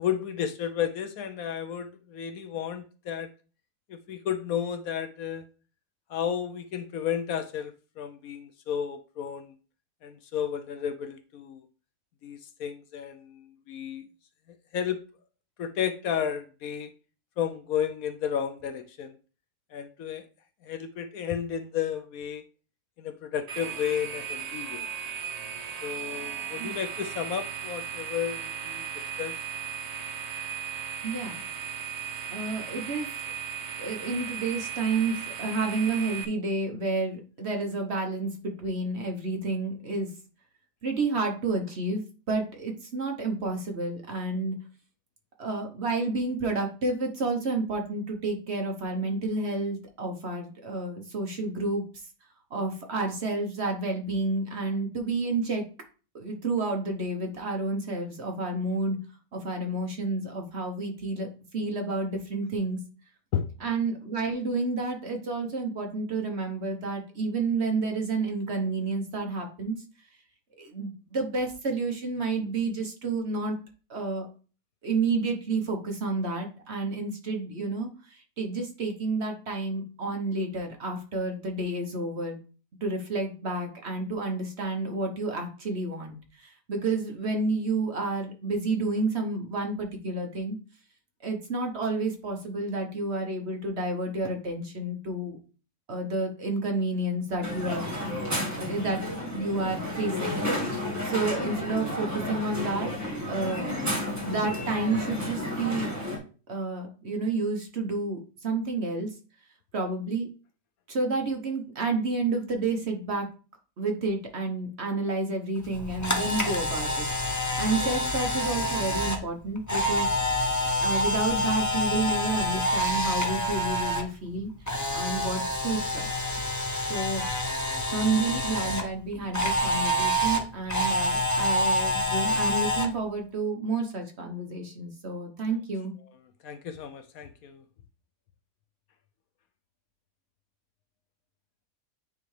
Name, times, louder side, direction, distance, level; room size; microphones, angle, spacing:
voice 1, 0.0-3.3 3.9-5.4 6.1-9.5 10.0-11.6 12.2-14.0 14.7-15.0 15.6-16.9 17.4-19.2 19.7-20.2 20.6-22.4 23.0-24.9 25.8-29.3 63.3-63.5 117.7-117.9 120.6-120.8 127.7-127.8 136.4-137.6, left 8 dB, 70° left, 1.0 m, -32 dB
sound 1, 23.5-36.2, right 7 dB, 80° right, 0.3 m, -36 dB
voice 2, 31.0-31.4 32.3-33.1 33.8-40.1 40.8-42.0 42.3-44.6 45.4-51.8 52.5-55.6 56.1-59.0 59.3-62.8 63.6-69.8 70.6-73.5 73.9-74.3 74.8-82.4 82.8-90.6 91.2-95.4 95.9-98.2 98.6-99.0 99.3-100.4 101.0-102.9 103.3-103.7 104.1-105.9 106.5-109.1 109.7-110.3 110.9-113.3 113.8-117.1 117.4-120.1 120.8-124.5 124.9-126.3 126.8-127.2 127.9-135.9, right 3 dB, 45° right, 1.2 m, -30 dB
Crowd, 97.4-106.2, left 1 dB, 10° right, 1.5 m, -32 dB
Camera, 115.7-124.0 124.3-128.8 129.3-132.9, left 1 dB, 25° left, 0.4 m, -27 dB
9.1 x 3.4 x 3.2 m
omnidirectional pair, 1.7 m